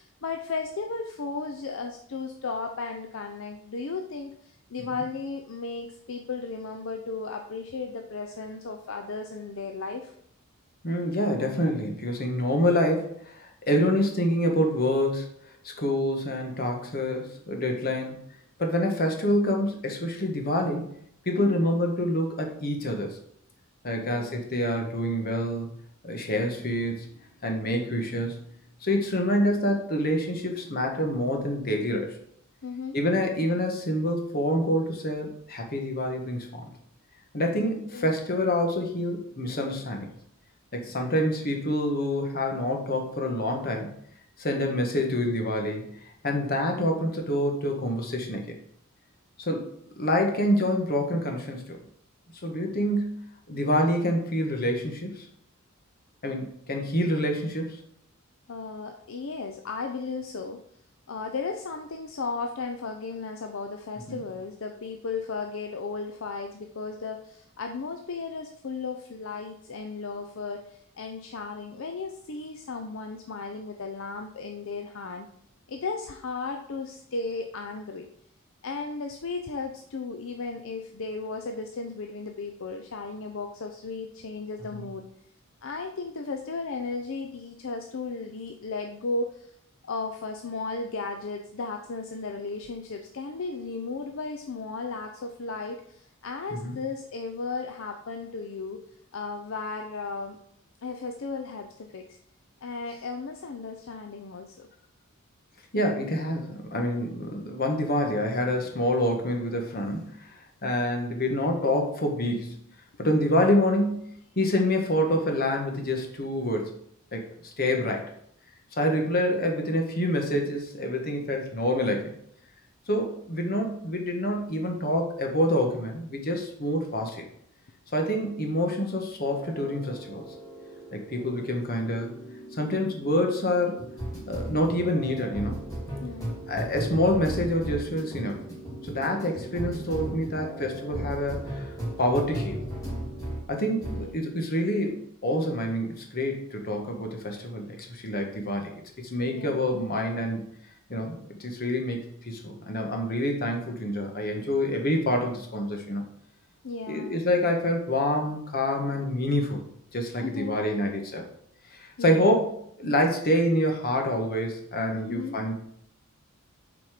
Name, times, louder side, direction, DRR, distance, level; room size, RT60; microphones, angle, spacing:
voice 1, 0.0-10.1 21.3-21.6 24.0-24.3 32.6-33.0 37.6-38.1 58.5-60.6 61.1-75.3 75.7-78.1 78.6-85.1 85.6-89.5 89.9-98.8 99.1-100.4 100.8-102.2 102.6-104.7 136.0-136.4 139.0-139.2 143.9-144.2 149.2-149.6 156.6-157.1 160.2-160.6 162.0-162.4 165.1-165.4, left 4 dB, 65° left, 4 dB, 0.6 m, -35 dB
voice 2, 10.8-15.3 15.6-18.1 18.6-21.0 21.2-23.2 23.8-25.7 26.0-27.1 27.4-28.4 28.8-32.2 32.9-36.7 37.3-40.1 40.7-43.9 44.4-45.9 46.2-48.6 49.4-49.7 50.0-51.8 52.4-53.2 53.5-55.3 56.2-57.8 64.1-64.2 84.7-84.8 96.5-96.7 105.7-110.3 110.6-112.5 113.0-114.1 114.4-116.7 117.1-118.1 118.7-122.1 122.9-127.2 127.9-130.2 130.9-132.1 132.5-133.9 134.3-135.6 136.5-138.4 138.8-141.7 142.0-142.6 143.5-150.4 150.9-156.0 156.9-159.6 159.9-161.2 161.7-165.6, left 1 dB, 45° left, 3 dB, 1.4 m, -27 dB
sound 1, 129.2-143.5 143.8-144.1, right 1 dB, 15° left, 2.7 m, -37 dB
7.5 x 4.3 x 5.0 m, 0.69 s
head